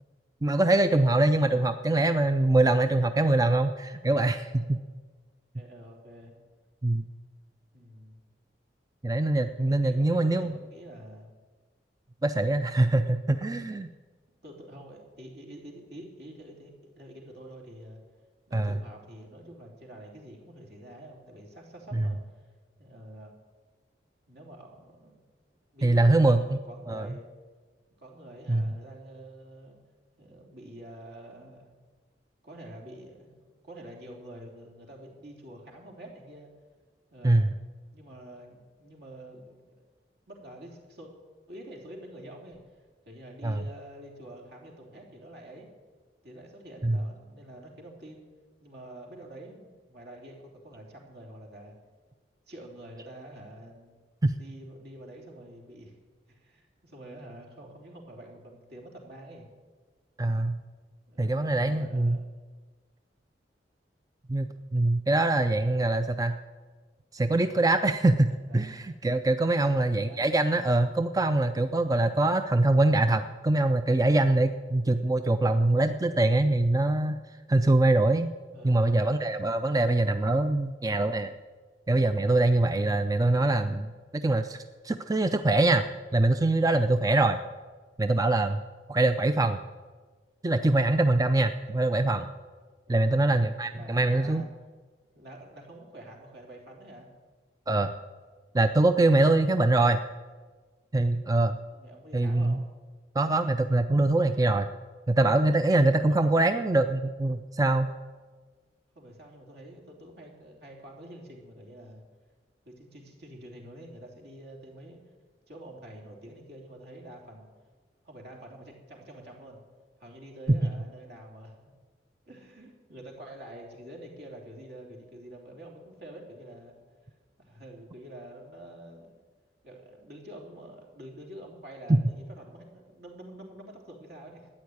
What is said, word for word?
Mà có thể gây trùng hợp đây, nhưng mà trùng hợp chẳng lẽ mà mười lần lại trùng hợp cả mười lần không, kiểu vậy. Ờ, ok. Ừ. Ừ. Thì đấy nên là, nên là nếu mà nếu Tôi nghĩ là bác sĩ á. tôi, tôi không ý ý ý ý ý, ý, theo, ý, theo, theo ý kiến của tôi thôi thì ờ, nếu mà trùng À, hợp thì nói chung là trên đời này cái gì cũng có thể xảy ra ấy không, tại vì xác xác ừ. suất mà. Ờ, nếu mà ờ, ví Thì dụ lần thứ mười. như có Ờ, người có người ấy ừ. hả, người ta ờ, ờ, bị ờ, có thể là bị có thể là nhiều người người, người ta bị đi chùa khám không hết này kia. Ừ. Ờ, nhưng mà nhưng mà bất ngờ cái số ít thì số ít mấy người như ông ấy kiểu như là đi À, ờ, lên chùa khám liên tục hết thì nó lại ấy, thì nó lại xuất hiện, ừ. nên là nên là nó khiến ông tin. Nhưng mà biết đâu đấy ngoài đời kia có có, có cả trăm người hoặc là cả triệu người, người ta hả đi đi vào đấy xong rồi bị xong rồi hả không không những không khỏi bệnh mà còn tiền mất tật mang ấy. À, thì cái vấn đề Nên đấy, ừ. là Như, ừ. Cái đó là dạng là, là sao ta, sẽ có đít có đát á. sao kiểu kiểu có mấy ông là dạng giả danh á, ờ có có ông là kiểu có gọi là có thần thông quảng đại thật, có mấy ông là kiểu giả danh để chuột mua chuột lòng lấy lấy tiền ấy, thì nó hên xui may rủi. Nhưng mà ờ, bây giờ vấn đề ờ, vấn đề bây giờ nằm ở nhà luôn nè. Kiểu bây giờ mẹ tôi đang như vậy là mẹ tôi nói là, nói chung là sức thứ như sức khỏe nha, là mẹ tôi xuống dưới đó là mẹ tôi khỏe rồi. Mẹ tôi bảo là khỏe được bảy phần, tức là chưa khỏe hẳn trăm phần trăm nha, khỏe được bảy phần. Là mẹ tôi nói là ngày mai ngày mai mẹ tôi xuống. là là là không khỏe hẳn mà khỏe bảy phần đấy hả? Ờ, là tôi có kêu mẹ tôi đi khám bệnh rồi. Thì ờ Mẹ ông có đi thì khám không? có có mẹ tôi là cũng đưa thuốc này kia rồi. Người ta bảo, người ta ý là người ta cũng không có đáng được. Sao? Không phải sao, nhưng mà tôi thấy tôi, tôi cũng hay hay coi mấy cái chương trình mà kiểu như là cái chương, chương, chương trình truyền hình đó đấy, người ta sẽ đi ờ, tới mấy chỗ mà ông thầy nổi tiếng này kia, nhưng mà tôi thấy đa phần, không phải đa phần đâu mà trăm trăm phần trăm luôn, hầu như đi tới hả nơi nào mà người ta quay lại trình diễn này kia là kiểu gì là kiểu, kiểu gì là mấy ông cũng fail hết, kiểu như là kiểu như là nó đứng trước ông đứng, đứng trước ông quay là tự nhiên phép thuật nó mất nó, nó, nó, nó mất tác dụng hay sao ấy.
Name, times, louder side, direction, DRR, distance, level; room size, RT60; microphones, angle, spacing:
voice 1, 0.4-4.8 6.8-7.0 9.0-10.5 12.2-13.9 18.5-18.8 21.9-22.0 25.8-26.6 26.9-27.1 28.5-28.7 37.2-37.5 43.4-43.6 46.8-47.0 54.2-54.4 60.2-60.6 61.2-62.2 64.3-66.3 67.1-77.2 77.5-78.3 78.6-81.3 81.9-85.9 86.1-87.4 88.0-88.6 88.9-89.6 90.4-92.3 92.9-94.4 97.7-97.9 98.5-100.0 100.9-101.6 102.1-102.6 103.2-104.7 105.1-107.9 131.9-132.0, right 2 dB, 20° right, 9 dB, 0.5 m, -23 dB
voice 2, 5.5-6.4 7.7-8.3 9.7-11.3 14.4-18.0 18.5-22.2 22.8-23.3 24.3-25.2 25.7-27.3 28.0-29.8 30.2-31.7 32.4-33.3 33.6-36.5 37.1-37.5 37.9-39.6 40.3-41.1 41.5-45.7 46.2-48.2 48.6-51.8 52.5-54.0 54.4-56.0 56.3-59.5 61.1-62.2 68.5-68.7 69.5-70.2 78.5-79.0 92.9-93.3 93.7-94.5 95.1-97.1 101.7-102.6 106.1-106.7 109.0-112.0 112.7-115.0 115.5-117.5 118.0-119.6 120.0-121.5 122.3-126.7 127.4-129.2 129.6-134.5, right 1 dB, 65° right, 0 dB, 3.5 m, -47 dB
13.0 x 9.7 x 9.4 m, 1.4 s
head